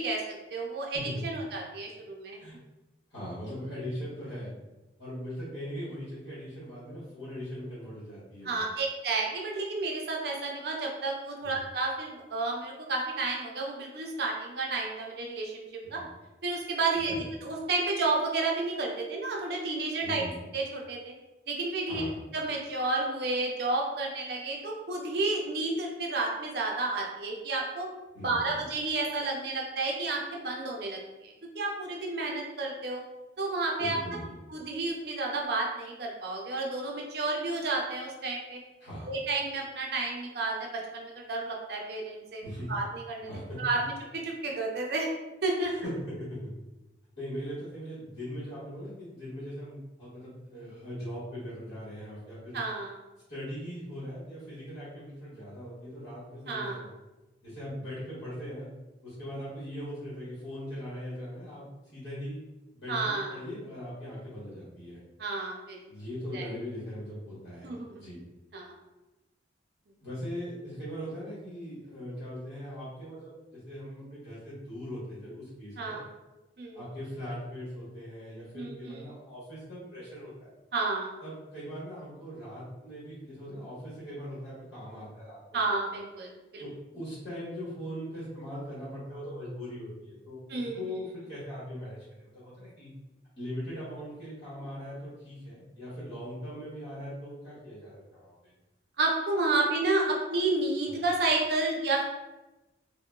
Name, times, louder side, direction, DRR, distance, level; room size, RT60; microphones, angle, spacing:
voice 1, 0.0-2.4 8.4-15.7 15.9-16.0 16.4-17.1 17.4-20.2 20.5-21.1 21.5-22.0 22.3-27.9 28.2-33.0 33.4-34.0 34.5-38.6 39.1-42.4 42.7-43.3 43.6-45.1 45.4-45.7 52.5-53.0 56.5-56.8 62.9-63.3 65.2-65.8 66.3-66.5 67.6-68.1 68.5-68.8 75.8-76.0 76.6-76.9 78.5-79.0 80.7-81.1 85.5-86.6 90.5-90.8 99.0-102.0, right 3 dB, 60° right, 0 dB, 0.5 m, -31 dB
voice 2, 0.9-1.3 2.4-2.5 3.1-4.5 5.0-8.6 11.4-11.6 15.9-16.0 17.1-17.2 20.0-20.3 21.9-22.2 28.1-28.6 33.8-34.3 38.8-39.1 42.4-42.7 43.3-43.6 45.6-46.5 47.2-52.6 53.3-56.9 57.4-58.7 59.0-61.6 61.9-62.4 62.7-65.0 65.9-68.2 70.0-76.0 76.7-80.5 81.2-85.7 86.6-92.9 93.4-98.5 100.8-101.0, equal, 70° left, -9 dB, 1.3 m, -40 dB
3.6 x 2.1 x 2.3 m, 1.0 s
head